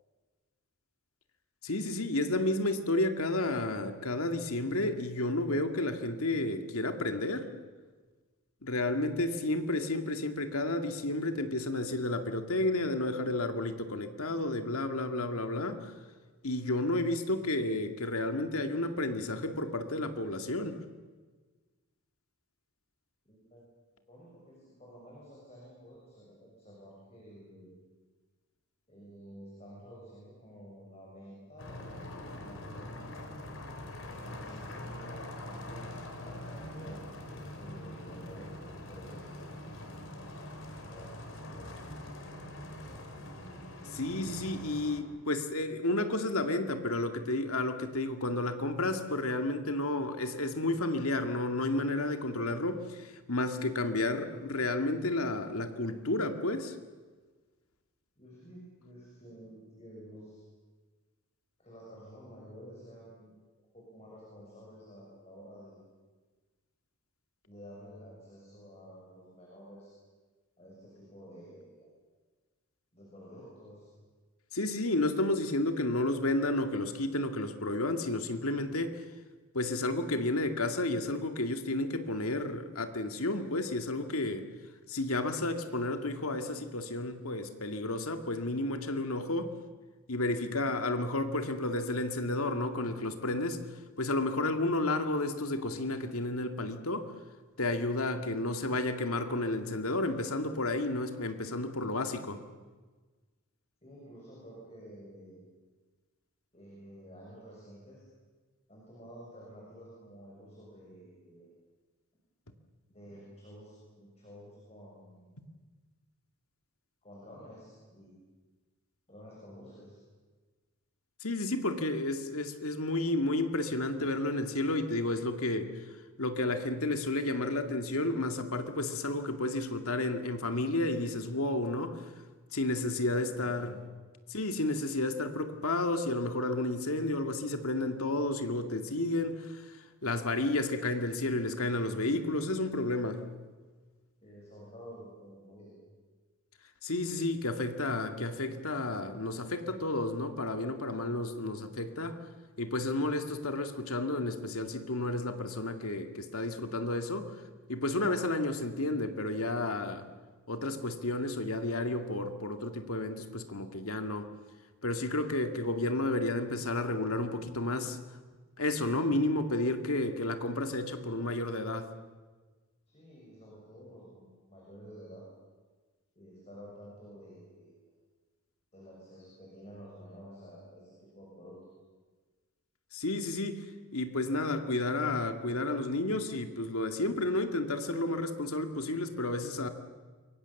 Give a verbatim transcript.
Sí, sí, sí, y es la misma historia cada, cada diciembre y yo no veo que la gente quiera aprender. Realmente siempre, siempre, siempre, cada diciembre te empiezan a decir de la pirotecnia, de no dejar el arbolito conectado, de bla, bla, bla, bla, bla. Y yo no he visto que, que realmente hay un aprendizaje por parte de la población. Bueno, pues por lo menos este año pude obser- observar que eh, están reduciendo como la venta de pirotecnia en especial armas de alto nivel, eh, colores y todo eso, para que se pueda consumir. Sí, sí, sí, y pues eh, una cosa es la venta, pero a lo que te, di- a lo que te digo, cuando la compras, pues realmente no, es, es muy familiar, no, no hay manera de controlarlo más que cambiar realmente la, la cultura, pues. Pues sí, este, que los, que las personas mayores sean un poco más responsables a la hora de, de darle acceso a los menores a este tipo de, de productos. Sí, sí, no estamos diciendo que no los vendan o que los quiten o que los prohíban, sino simplemente, pues es algo que viene de casa y es algo que ellos tienen que poner atención, pues, y es algo que si ya vas a exponer a tu hijo a esa situación, pues, peligrosa, pues mínimo échale un ojo y verifica, a lo mejor, por ejemplo, desde el encendedor, ¿no? Con el que los prendes, pues a lo mejor alguno largo de estos de cocina que tienen el palito te ayuda a que no se vaya a quemar con el encendedor, empezando por ahí, ¿no? Es- Empezando por lo básico. Sí, incluso creo que eh, años recientes han tomado alternativas como el uso de, de shows, shows con, con drones y drones con luces. Sí, sí, sí, porque es, es, es muy, muy impresionante verlo en el cielo y te digo, es lo que, lo que a la gente le suele llamar la atención, más aparte pues es algo que puedes disfrutar en, en familia y dices, wow, ¿no? Sin necesidad de estar, sí, sin necesidad de estar preocupados y a lo mejor algún incendio o algo así, se prenden todos y luego te siguen, las varillas que caen del cielo y les caen a los vehículos, es un problema. Eh, sobre todo el, el ruido. Sí, sí, sí, que afecta, que afecta, nos afecta a todos, ¿no? Para bien o para mal nos, nos afecta. Y pues es molesto estarlo escuchando, en especial si tú no eres la persona que, que está disfrutando eso. Y pues una vez al año se entiende, pero ya otras cuestiones o ya diario por, por otro tipo de eventos, pues como que ya no. Pero sí creo que, que el gobierno debería de empezar a regular un poquito más eso, ¿no? Mínimo pedir que, que la compra sea hecha por un mayor de edad. Sí, y sobre todo los mayores de edad, eh, estar al tanto de, del acceso que tienen los menores a, a este tipo de productos. Sí, sí, sí. Y pues nada, cuidar a, cuidar a los niños y pues lo de siempre, ¿no? Intentar ser lo más responsables posibles, pero a veces a,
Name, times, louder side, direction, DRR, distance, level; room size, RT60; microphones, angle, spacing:
voice 1, 1.6-7.5 8.6-15.9 16.4-20.8 43.9-56.7 74.5-79.0 79.5-84.5 84.9-89.6 90.1-93.6 94.0-97.1 97.6-102.4 121.2-125.7 126.2-132.0 132.5-133.7 134.3-143.2 146.8-152.2 152.6-157.3 157.7-160.1 160.5-164.3 164.8-168.0 168.6-171.9 182.9-183.6 183.9-189.7, left 2 dB, 80° left, 7 dB, 2.2 m, -31 dB
voice 2, 23.3-23.6 24.1-27.7 28.9-32.9 33.8-37.0 37.6-39.4 40.8-41.8 58.2-60.4 61.6-63.4 63.7-65.8 67.5-69.9 70.6-71.9 72.9-73.9 103.8-105.4 106.5-108.0 108.7-111.5 112.9-115.3 117.0-118.1 119.1-120.0 132.8-133.8 144.2-145.8 172.9-175.2 176.2-177.9 178.7-181.6, equal, 30° left, -4 dB, 6.7 m, -51 dB
Grasmaaier Desteldonkdorp, 31.6-45.0, left 1 dB, 60° left, 3.7 m, -43 dB
28.5 x 24.0 x 7.2 m, 1.4 s
head